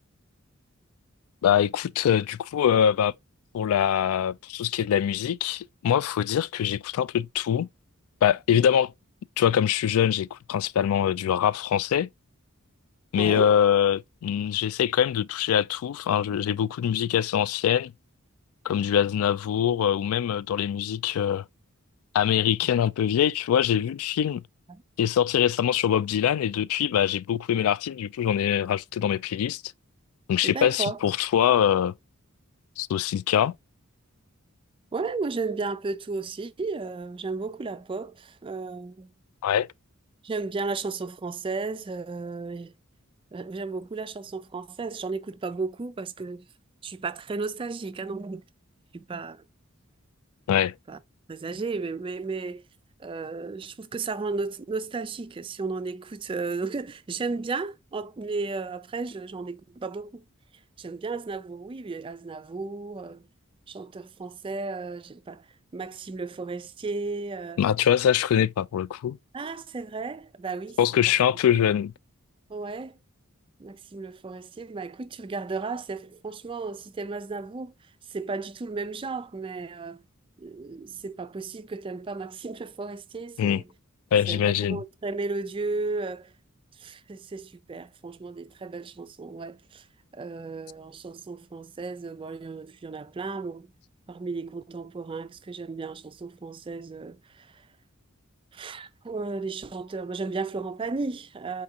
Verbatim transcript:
Bah écoute, euh, du coup, euh, bah, pour la, pour tout ce qui est de la musique, moi, faut dire que j'écoute un peu de tout. Bah évidemment, tu vois, comme je suis jeune, j'écoute principalement euh, du rap français, mais Ouais. euh, mm, j'essaie quand même de toucher à tout. Enfin, je- j'ai beaucoup de musique assez ancienne, comme du Aznavour, euh, ou même euh, dans les musiques euh, américaines un peu vieilles. Tu vois, j'ai vu le film qui est sorti récemment sur Bob Dylan, et depuis, bah j'ai beaucoup aimé l'artiste. Du coup, j'en ai rajouté dans mes playlists. Donc, je sais pas si D'accord. pour toi, euh, c'est aussi le cas. Ouais, moi j'aime bien un peu tout aussi. Euh, j'aime beaucoup la pop. Euh, Ouais. j'aime bien la chanson française. Euh, j'aime beaucoup la chanson française. J'en écoute pas beaucoup parce que je suis pas très nostalgique, hein, non plus. Je suis pas, Ouais, pas très âgée, mais, mais, mais, euh, je trouve que ça rend no- nostalgique si on en écoute. euh, donc, j'aime bien, en- mais euh, après je, j'en écoute pas beaucoup. J'aime bien Aznavour, oui, mais Aznavour, euh, chanteur français, euh, j'aime pas, Maxime Le Forestier. euh, bah, tu vois, ça, je connais pas pour le coup. Ah, c'est vrai? Bah oui, Je pense que je suis un franchement. peu jeune. Ouais, Maxime Le Forestier. Bah écoute, tu regarderas. C'est franchement, si t'aimes Aznavour, c'est pas du tout le même genre, mais euh, euh, c'est pas possible que t'aimes pas Maxime Le Forestier. Hmm. C'est Ouais, c'est vraiment j'imagine. très mélodieux. euh, c'est super. Franchement, des très belles chansons. Ouais. Euh, en chanson française, bon, il y en il y en a plein. Bon, parmi les contemporains, qu'est-ce que j'aime bien en chanson française? euh, ouais, les chanteurs. Moi, j'aime bien Florent Pagny.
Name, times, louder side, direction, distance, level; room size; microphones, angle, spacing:
voice 1, 1.4-3.1 3.5-7.7 8.2-8.9 9.4-12.1 13.1-17.9 18.7-21.4 22.1-24.4 25.0-29.6 30.3-31.9 32.8-33.5 39.4-39.7 50.5-50.7 67.6-69.2 70.8-71.9 83.4-83.6 84.1-84.8, left 9 dB, 85° left, 0.3 m, -23 dB
voice 2, 13.2-13.5 24.7-24.8 30.4-31.0 34.9-39.1 40.2-42.7 43.3-46.5 46.8-48.4 48.9-49.4 50.9-51.0 51.3-52.6 53.0-60.2 60.8-63.2 63.7-65.5 65.7-67.6 69.3-70.8 72.5-73.0 73.6-77.7 78.1-80.0 80.4-83.7 84.3-86.3 86.7-89.9 90.1-93.7 94.1-97.7 98.5-101.6, right 4 dB, 25° right, 0.3 m, -34 dB
4.4 x 3.6 x 2.7 m
head